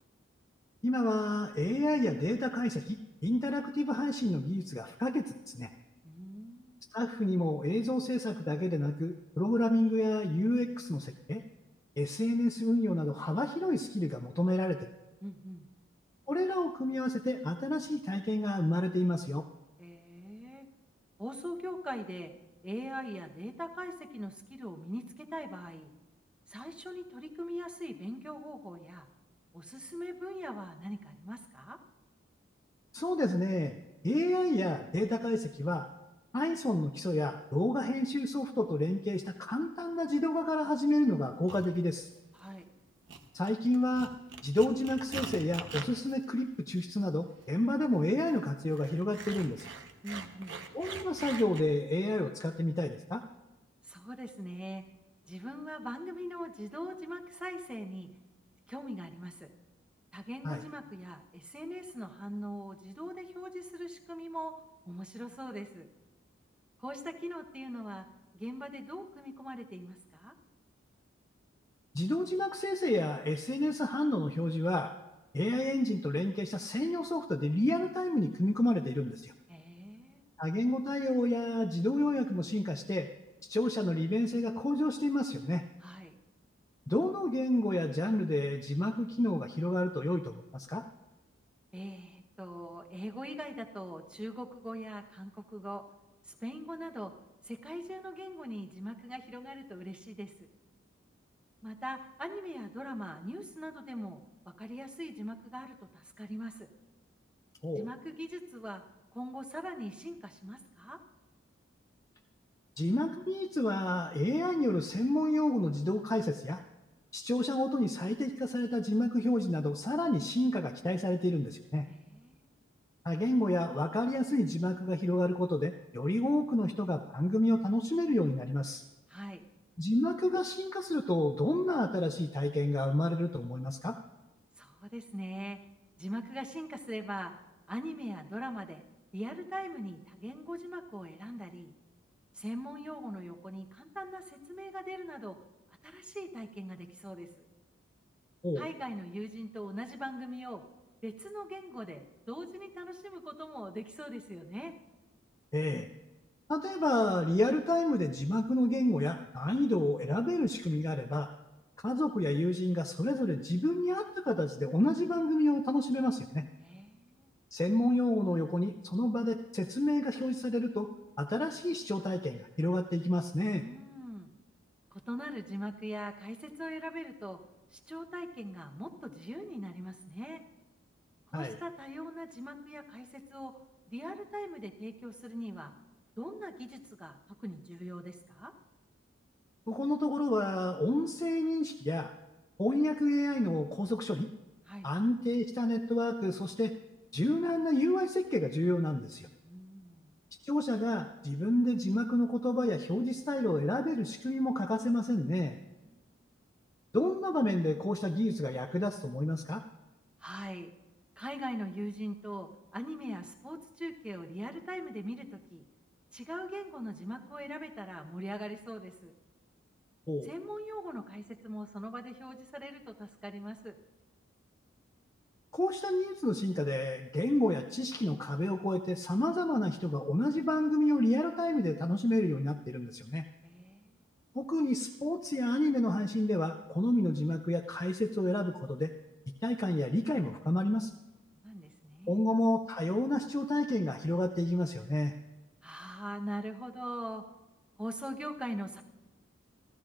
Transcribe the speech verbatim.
今は エーアイ やデータ解析、インタラクティブ配信の技術が不可欠ですね。うーん。スタッフにも映像制作だけでなく、プログラミングや ユーエックス の設計、エスエヌエス 運用など幅広いスキルが求められている。うんうん。これらを組み合わせて新しい体験が生まれていますよ。へえ。放送業界で エーアイ やデータ解析のスキルを身につけたい場合、最初に取り組みやすい勉強方法やおすすめ分野は何かありますか？そうですね。エーアイ やデータ解析は Python の基礎や動画編集ソフトと連携した簡単な自動化から始めるのが効果的です。はい。最近は自動字幕生成やおすすめクリップ抽出など現場でも エーアイ の活用が広がっているんです。うんうん。どんな作業で エーアイ を使ってみたいですか？そうですね。自分は番組の自動字幕再生に興味があります。多言語はい。字幕や エスエヌエス の反応を自動で表示する仕組みも面白そうです。こうした機能っていうのは現場でどう組み込まれていますか？自動字幕生成や エスエヌエス 反応の表示は エーアイ エンジンと連携した専用ソフトでリアルタイムに組み込まれているんですよ。へえ。多言語対応や自動要約も進化して視聴者の利便性が向上していますよね。はい。どの言語やジャンルで字幕機能が広がると良いと思いますか？えーっと、英語以外だと中国語や韓国語、スペイン語など世界中の言語に字幕が広がると嬉しいです。また、アニメやドラマ、ニュースなどでも分かりやすい字幕があると助かります。字おう。幕技術は今後さらに進化しますか？字幕技術は エーアイ による専門用語の自動解説や視聴者ごとに最適化された字幕表示などさらに進化が期待されているんですよね。へ多言語や分かりやすい字幕が広がることでより多くの人が番組を楽しめるようになります。え。はい。字幕が進化するとどんな新しい体験が生まれると思いますか？そうですね。字幕が進化すれば、アニメやドラマでリアルタイムに多言語字幕を選んだり、専門用語の横に簡単な説明が出るなど、新しい体験ができそうです。おう。海外の友人と同じ番組を別の言語で同時に楽しむこともできそうですよね。ええ。例えば、リアルタイムで字幕の言語や難易度を選べる仕組みがあれば、家族や友人がそれぞれ自分に合った形で同じ番組を楽しめますよね。え専門用語の横にその場で説明が表示されると、新しい視聴体験が広がっていきますーね。うん。異なる字幕や解説を選べると、視聴体験がもっと自由になりますね。こうはい。した多様な字幕や解説をリアルタイムで提供するには、どんな技術が特に重要ですか？ここのところは、音声認識や翻訳 エーアイ の高速処理、はい。安定したネットワーク、そして柔軟な ユーアイ 設計が重要なんですよ。うん。視聴者が自分で字幕の言葉や表示スタイルを選べる仕組みも欠かせませんね。どんな場面でこうした技術が役立つと思いますか？はい。海外の友人とアニメやスポーツ中継をリアルタイムで見るとき、違う言語の字幕を選べたら盛り上がりそうです。おう。専門用語の解説もその場で表示されると助かります。こうした技術の進化で言語や知識の壁を越えて様々な人が同じ番組をリアルタイムで楽しめるようになっているんですよね。え特にスポーツやアニメの配信では好みの字幕や解説を選ぶことで一体感や理解も深まります。ーなんです今後ね。も多様な視聴体験が広がっていきますよね。ああ、なるほど。放送業界のさ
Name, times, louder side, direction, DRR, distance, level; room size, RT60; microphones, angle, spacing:
voice 1, 0.8-5.7 6.9-11.4 12.0-14.9 16.3-19.4 32.9-33.8 34.0-35.9 36.3-42.1 43.3-44.1 44.4-49.6 50.7-53.2 60.4-60.6 71.9-74.9 75.3-79.3 80.4-83.1 83.4-85.6 86.9-90.8 107.6-107.9 112.8-116.6 117.1-121.9 123.0-128.8 129.8-134.0 148.4-148.7 155.5-155.9 156.5-161.3 161.8-166.5 167.5-170.9 171.2-173.6 181.3-181.6 189.7-192.1 192.6-194.3 194.8-196.7 197.1-199.3 200.4-205.6 206.9-209.6 220.1-220.3 225.5-233.3 234.3-238.9 239.4-240.9 242.1-245.1, left 1 dB, 15° left, 3 dB, 0.5 m, -30 dB
voice 2, 6.0-6.8 15.2-15.7 19.8-20.7 21.2-22.3 22.6-25.9 26.5-29.1 29.5-31.8 42.3-42.7 50.0-50.6 53.8-54.8 55.2-58.1 58.7-59.5 60.1-64.6 64.9-65.9 66.8-68.1 68.3-70.3 79.5-80.2 85.8-86.2 91.7-95.9 96.2-97.1 97.4-100.3 101.6-104.2 104.6-106.7 107.7-108.8 109.1-111.0 121.9-122.5 129.1-129.4 134.6-135.6 136.0-137.3 137.7-138.8 139.1-141.7 142.3-145.4 145.8-147.5 148.6-150.6 151.0-154.7 166.6-167.3 173.6-174.3 174.9-177.4 177.7-180.4 181.3-183.6 183.9-185.7 186.2-188.5 194.7-194.9 199.4-200.2 205.7-206.0 210.2-210.7 211.2-215.6 216.1-219.1 220.2-223.8 233.4-233.9 241.4-242.2 245.6-247.2 247.8-248.8, equal, 5° right, 3 dB, 1.0 m, -42 dB
sound 1, 41.5-41.7 42.4-42.8 43.1-51.6, right 5 dB, 65° right, 1.1 m, -44 dB
29.5 x 13.5 x 2.5 m, 1.1 s
head